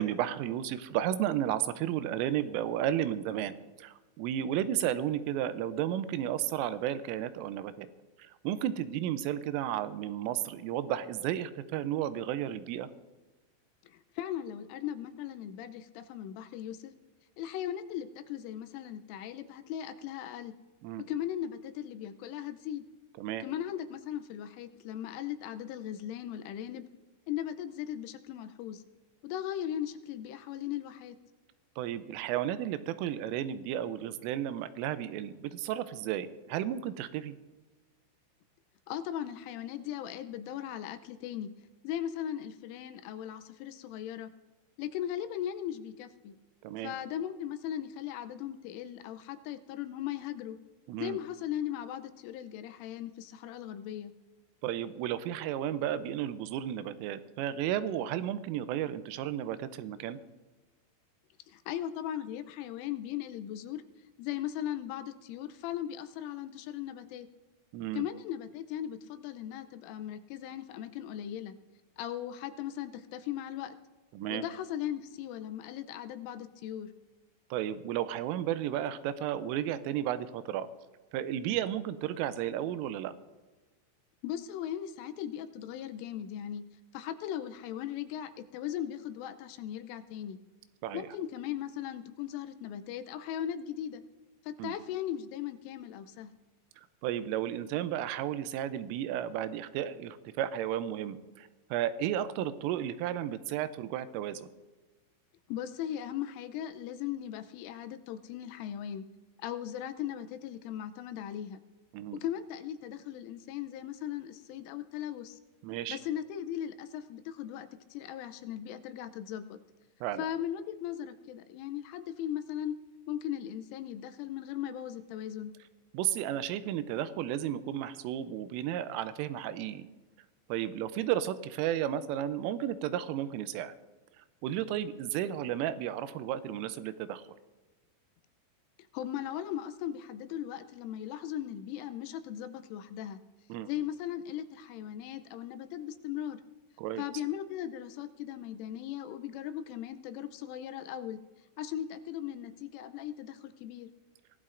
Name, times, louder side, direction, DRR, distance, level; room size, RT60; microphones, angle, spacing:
voice 1, 0.0-7.9 8.2-12.9 20.8-21.1 23.2-23.5 31.8-37.4 46.6-46.9 50.9-51.2 54.6-60.2 67.7-68.1 74.1-74.5 77.5-80.7 81.1-83.1 90.8-91.1 94.6-94.7 96.8-104.5 111.9-112.2 115.6-116.0 120.0-120.3 125.9-129.9 130.5-133.7 134.4-137.2 143.5-143.7 146.8-147.0, right 11 dB, 85° right, 13 dB, 3.2 m, -33 dB
voice 2, 13.8-16.9 17.4-20.5 21.0-22.8 23.4-26.9 27.3-28.8 29.2-31.2 38.9-41.5 41.8-44.3 44.8-46.3 46.8-50.6 51.0-54.1 61.5-63.8 64.2-67.3 67.9-71.6 72.0-73.7 74.3-76.9 84.2-86.6 86.9-90.4 90.9-94.0 94.4-96.3 105.5-109.0 109.4-111.6 112.2-115.4 115.9-119.6 120.2-122.8 123.1-125.5 138.9-143.2 143.7-146.4 147.0-151.2 151.6-153.9, left 11 dB, 85° left, 9 dB, 3.1 m, -38 dB
23.5 x 15.5 x 2.5 m, 1.2 s
omnidirectional pair, 5.7 m